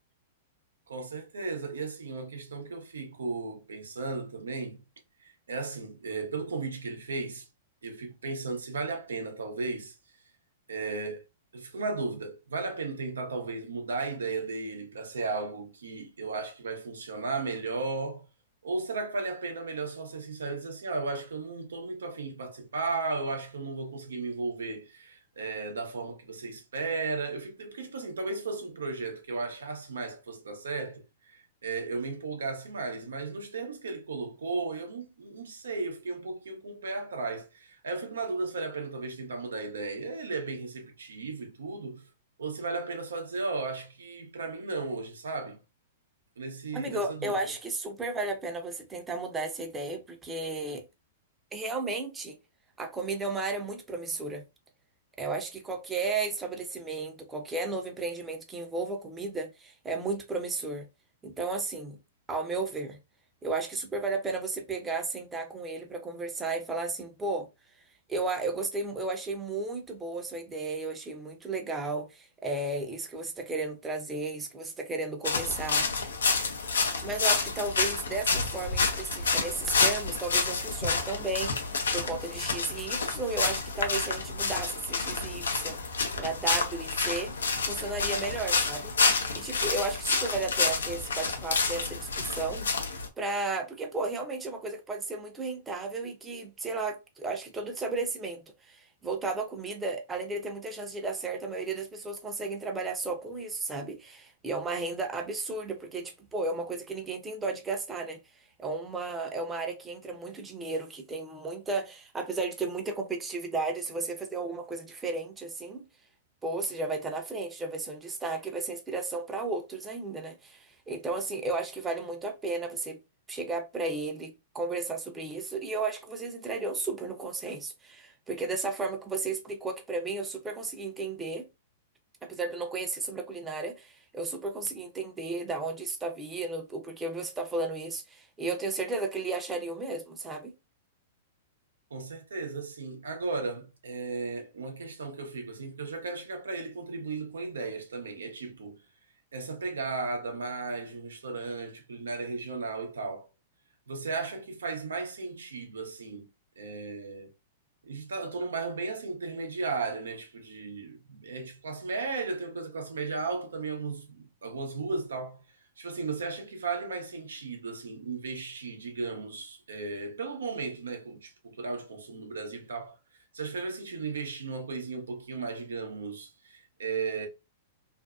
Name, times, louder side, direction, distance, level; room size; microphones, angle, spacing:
voice 1, 0.9-4.8 5.2-7.5 7.8-9.9 10.7-11.2 11.5-18.3 18.6-42.1 42.4-45.6 46.4-47.4 141.9-148.8 149.3-153.3 153.9-156.3 156.6-157.3 157.8-165.4 165.8-173.0 173.3-177.3, right 3 dB, 85° right, 0.7 m, -35 dB
voice 2, 46.7-50.8 51.5-52.4 52.8-54.4 55.2-60.9 61.2-62.0 62.3-63.0 63.4-67.5 68.1-76.1 77.0-81.5 81.9-87.3 87.6-88.9 89.3-92.7 93.2-115.8 116.4-123.0 123.3-131.5 132.2-140.5, right 3 dB, 15° right, 0.6 m, -34 dB
sound 1, 75.2-93.1, left 4 dB, 85° left, 0.5 m, -29 dB
2.5 x 2.2 x 2.3 m
hypercardioid pair, 115°, 0 cm